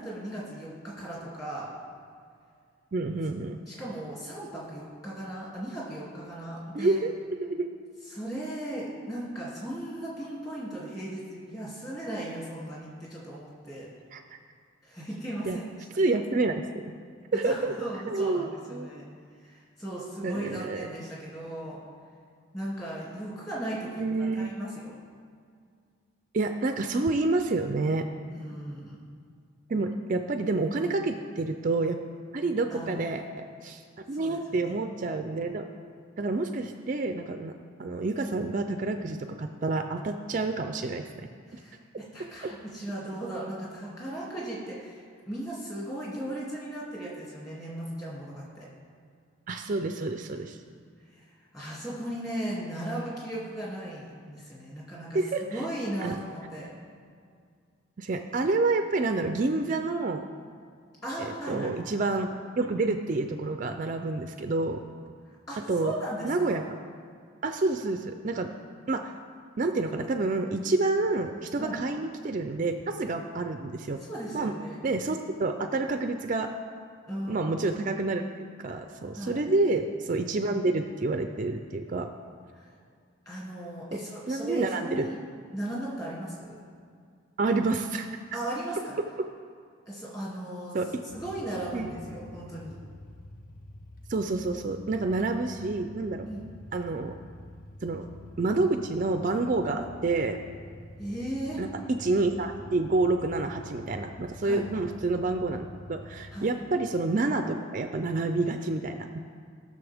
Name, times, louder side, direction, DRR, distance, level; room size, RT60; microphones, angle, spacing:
voice 1, 0.0-1.7 3.7-7.0 8.1-13.9 14.8-15.6 17.3-19.0 19.4-21.8 22.5-24.9 28.3-29.0 32.7-33.1 34.1-34.7 41.5-41.7 42.1-48.7 51.1-51.3 51.5-56.7 61.0-61.7 65.5-66.6 71.6-71.9 74.0-74.8 77.1-77.4 79.2-79.4 82.5-82.7 83.3-85.2 85.5-86.6 88.3-89.0 89.9-90.8 91.1-92.8 96.3-96.5 101.0-101.6 104.4-104.9 106.3-106.5, right 1 dB, 15° left, -6 dB, 2.4 m, -37 dB
voice 2, 2.9-3.6 6.7-7.1 7.4-7.7 14.1-14.2 15.4-15.6 16.0-16.8 17.3-17.7 18.1-18.9 20.2-20.9 24.0-24.6 26.3-28.0 28.5-28.6 29.7-32.0 32.3-33.8 34.1-35.6 36.2-37.5 37.8-41.0 49.5-50.6 55.1-55.6 56.0-56.1 58.0-60.3 61.2-62.3 62.6-64.8 65.7-65.9 66.2-66.8 67.4-68.5 68.9-69.0 69.6-74.0 74.3-74.5 74.8-76.5 77.3-78.2 78.6-82.1 84.3-85.1 87.4-88.1 90.7-91.0 91.7-91.9 94.1-96.3 96.7-97.1 97.8-98.1 98.4-100.4 101.6-101.7 102.0-109.2, right 3 dB, 40° right, 6 dB, 0.4 m, -28 dB
sound 1, 91.1-106.4, left 1 dB, 40° left, 0.5 m, -47 dB
17.5 x 6.5 x 3.5 m, 2.2 s
head